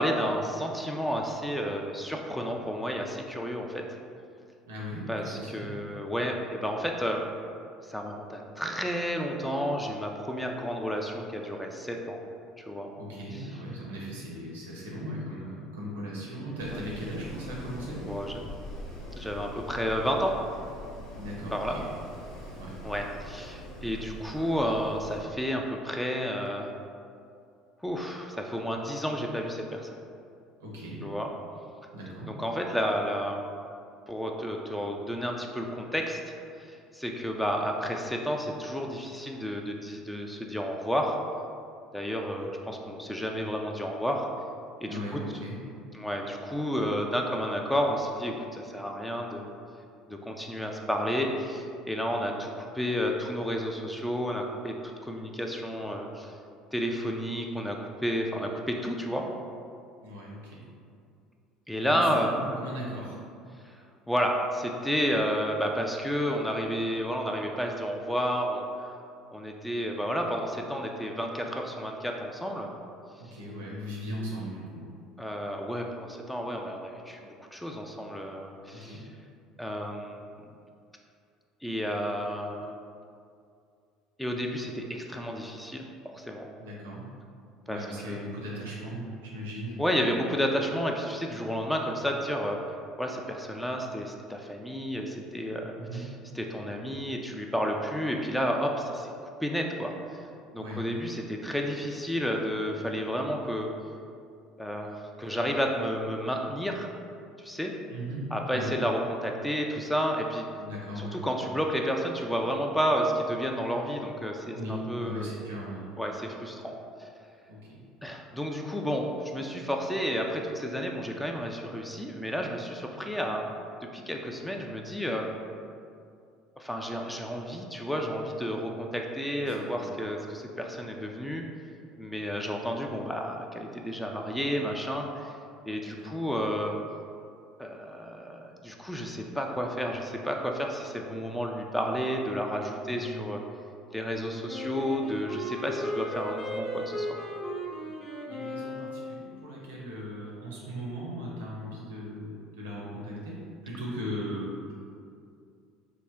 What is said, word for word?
Parler d'un sentiment assez, heu, surprenant pour moi et assez curieux, en fait. Ah oui, Parce qu'est-ce que que c'est? ouais et bah, en fait, heu, ça remonte à très longtemps. J'ai eu ma première grande relation qui a duré sept ans, tu vois? OK, ah ouais, en effet, c'est c'est assez long, ouais, comme, heu, comme relation. Tu a tu Ouais. avais quel âge quand ça a commencé? Bon, j'a j'avais à peu près, heu, vingt ans, D'accord, par OK. là. Ouais. Ouais et du coup, heu, ça fait à peu près, heu, ouf, ça fait au moins dix ans que j'ai pas vu cette personne, OK, tu vois? d'accord. Donc en fait, la la pour te te donner un petit peu le contexte, c'est que, bah, après sept ans, c'est toujours difficile de de dis de se dire au revoir. D'ailleurs, heu, je pense qu'on s'est jamais vraiment dit au revoir et du Ouais, coup t OK. ouais, du coup, heu, d'un commun accord, on s'est dit: «Écoute, ça sert à rien de de continuer à se parler» et là, on a tout coupé, heu, tous nos réseaux sociaux, on a coupé toute communication, heu, téléphonique, on a coupé enfin, on a coupé tout, tu vois? Ouais, OK. Et Là, là, heu, c'était d'un commun accord. voilà, c'était, heu, bah, parce qu'on n'arrivait voilà, on n'arrivait pas à se dire au revoir, on on était, bah, voilà, pendant sept ans, on était vingt-quatre heures sur vingt-quatre ensemble. OK, ouais, vous viviez ensemble, du coup? Heu, ouais, pendant sept ans, ouais, on a on a vécu beaucoup de choses ensemble, heu, OK. hem et heu et au début, c'était extrêmement difficile, forcément, D'accord. Ouais, parce parce qu'il y avait que beaucoup d'attachement, j'imagine? ouais, il y avait beaucoup d'attachement et puis, tu sais, du jour au lendemain, comme ça, de dire, heu, voilà, cette personne-là, c'était c'était ta famille, c'était, heu, Mmh. c'était ton ami et tu lui parles plus et puis là, hop, ça s'est coupé net, quoi. Donc au Ouais. début, c'était très difficile, de fallait vraiment que, heu, que j'arrive à me me maintenir, tu sais? Mmh. À pas essayer Ouais, de la recontacter, tout ça et puis, d'accord. surtout quand tu bloques les personnes, tu vois vraiment pas, heu, ce qu'ils deviennent dans leur vie donc heu, c'est c'est un Oui, ouais, ouais, peu c'est dur, ouais. ouais, c'est frustrant. OK. Donc du coup, bon, je me suis forcé et après toutes ces années, bon, j'ai quand même réussi réussi, mais là, je me suis surpris à depuis quelques semaines, je me dis, heu, enfin, j'ai j'ai envie, tu vois? J'ai envie de recontacter, heu, voir ce que ce que cette personne est devenue, mais heu, j'ai entendu, bon, bah, qu'elle était déjà mariée, machin et du coup, heu heu, du coup, je sais pas quoi faire. Je sais pas quoi faire, si c'est le bon moment de lui parler, de la rajouter sur, heu, les réseaux sociaux, de je sais pas si je dois faire un mouvement ou quoi que ce soit. OK. Il y a une raison en particulier pour laquelle, heu, en ce moment, heu, tu as envie de de la recontacter? Plutôt que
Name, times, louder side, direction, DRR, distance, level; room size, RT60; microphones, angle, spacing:
voice 1, 0.0-3.8 5.1-7.3 7.9-12.2 12.6-12.9 13.3-13.5 18.1-18.4 19.1-20.4 21.5-21.8 22.8-26.7 27.8-29.9 31.0-31.3 32.3-33.4 34.1-36.2 36.6-41.2 41.9-44.3 44.8-45.2 45.9-49.5 50.1-56.3 56.7-59.3 61.7-62.3 63.6-63.8 64.1-68.9 69.3-72.7 75.2-77.2 77.5-79.0 79.6-80.5 81.6-82.8 84.2-85.8 86.1-86.5 87.7-87.8 88.1-88.3 89.8-92.6 93.0-99.1 99.4-100.2 100.5-103.7 104.6-106.9 107.4-107.7 108.3-110.5 111.0-115.4 116.0-117.1 118.0-123.5 123.9-125.3 126.6-131.5 132.0-135.3 135.7-136.8 137.6-143.4 143.9-147.2, equal, 5° left, 1 dB, 0.4 m, -31 dB
voice 2, 4.7-5.7 13.0-18.0 21.2-21.8 22.6-22.8 30.6-31.1 31.9-32.4 44.8-45.6 60.0-60.6 61.8-63.2 73.2-74.9 78.7-79.0 86.6-87.1 87.7-89.8 95.8-96.1 100.6-100.8 107.9-108.7 110.6-111.2 114.5-115.9 117.5-117.6 129.3-130.0 135.8-136.1 142.9-143.2 147.8-147.9 148.3-154.7, equal, 85° right, -3 dB, 0.7 m, -38 dB
Wind, 16.6-25.2, equal, 80° left, 0.9 m, -43 dB
Wind instrument woodwind instrument, 144.5-149.2, equal, 25° left, 0.8 m, -36 dB
3.2 x 2.1 x 3.5 m, 2.4 s
hypercardioid pair, 70°, 0 cm